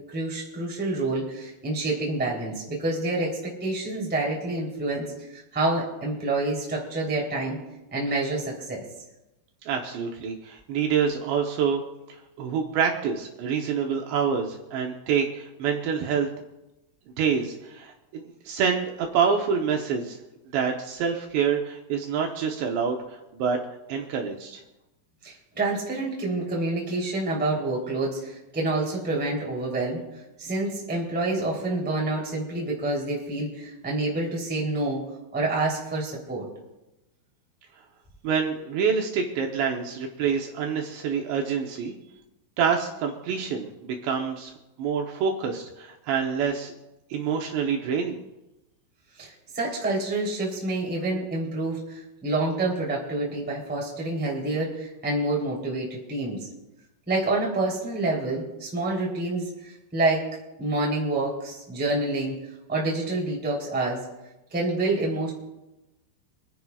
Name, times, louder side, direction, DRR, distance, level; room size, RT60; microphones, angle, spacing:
voice 1, 0.1-7.6 7.9-8.8 25.2-30.0 30.4-35.0 35.3-36.5 49.2-56.4 57.1-60.3 60.6-62.3 62.7-64.0 64.5-65.3, right 2 dB, 5° right, -3 dB, 1.9 m, -28 dB
voice 2, 9.7-11.8 12.1-16.3 17.2-20.2 20.5-23.6 23.9-24.6 38.2-42.0 42.6-44.5 44.8-46.7 47.1-48.2, right 6 dB, 75° right, 1 dB, 2.9 m, -27 dB
28.5 x 10.0 x 2.4 m, 0.96 s
omnidirectional pair, 5.7 m